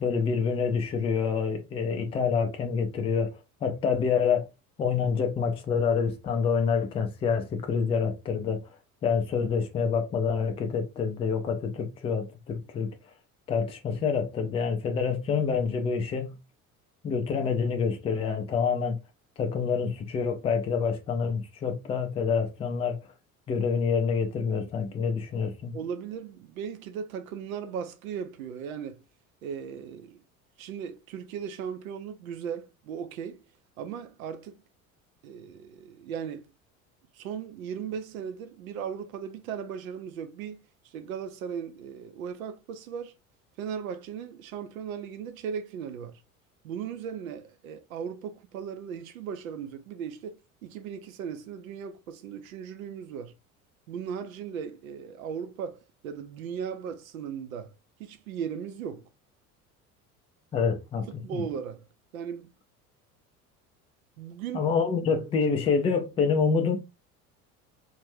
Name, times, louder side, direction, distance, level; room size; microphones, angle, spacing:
voice 1, 0.0-3.3 3.6-4.5 4.8-8.6 9.0-12.9 13.5-16.4 17.0-19.0 19.4-23.0 23.5-25.8 60.5-61.4 64.5-66.8, left 6 dB, 15° left, 0.3 m, -27 dB
voice 2, 25.7-29.0 29.4-30.2 30.6-33.4 33.8-34.6 35.2-36.5 37.1-40.6 40.9-43.1 43.6-46.2 46.6-53.3 53.9-57.7 58.0-59.1 61.2-61.8 62.1-62.5 64.2-64.7, right 7 dB, 70° right, 0.5 m, -37 dB
2.4 x 2.2 x 3.2 m
figure-of-eight pair, 65°, 44 cm